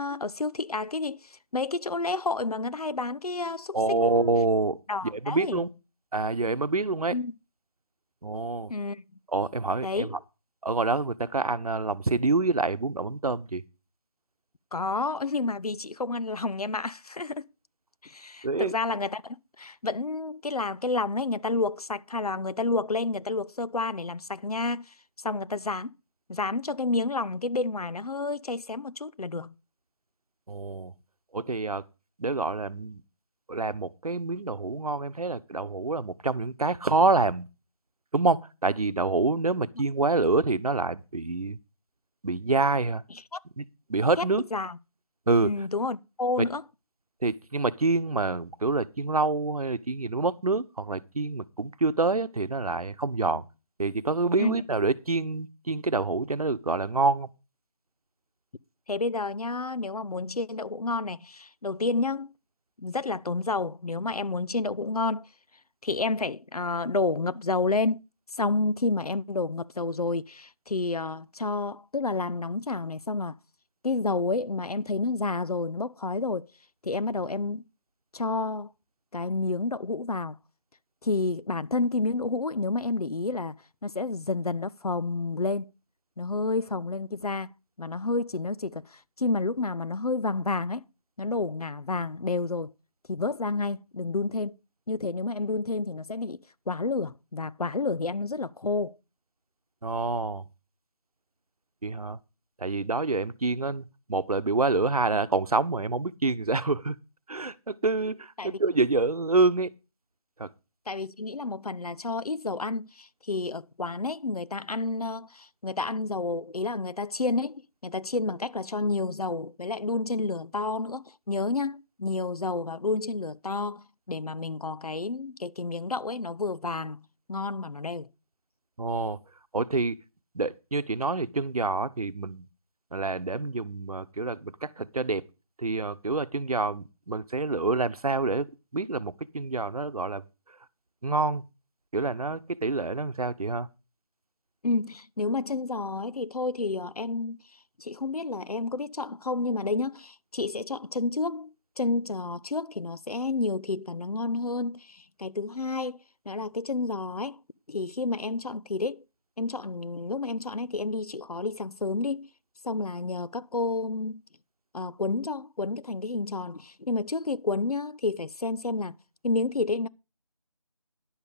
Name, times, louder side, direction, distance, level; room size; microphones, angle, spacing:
voice 1, 0.0-4.3 4.9-5.6 7.1-7.3 8.7-9.0 9.8-10.2 14.7-17.4 18.0-24.9 25.2-25.9 26.3-29.5 43.1-43.4 44.2-44.3 44.5-44.8 45.4-46.6 54.4-54.6 58.9-62.3 62.8-65.3 65.8-68.0 68.3-73.4 73.8-76.5 76.8-77.6 78.1-78.7 79.1-80.4 81.0-83.5 83.8-85.7 86.2-87.5 87.8-90.8 91.2-92.7 93.1-94.6 94.9-96.4 96.7-99.0 108.4-108.6 110.9-128.1 144.6-147.4 147.8-156.0 156.3-157.4 157.7-159.0 159.4-162.3 162.6-164.2 164.7-169.0 169.2-169.9, left 3 dB, 85° left, 0.7 m, -30 dB
voice 2, 3.7-5.7 6.1-7.2 8.2-8.7 9.3-10.2 10.6-13.6 18.4-18.7 30.5-30.9 31.3-31.8 32.2-33.0 33.5-37.5 38.1-41.6 42.2-43.0 43.6-43.7 43.9-44.4 45.3-45.5 46.4-46.5 47.2-53.4 53.8-57.3 99.8-100.4 101.8-102.2 102.6-106.9 107.3-109.7 110.4-110.5 128.8-129.2 129.5-129.9 130.3-132.4 132.9-135.2 135.6-138.5 138.7-140.2 141.0-141.4 141.9-143.7, right 3 dB, 80° right, 1.0 m, -27 dB
11.0 x 7.3 x 5.0 m
figure-of-eight pair, 170°, 19 cm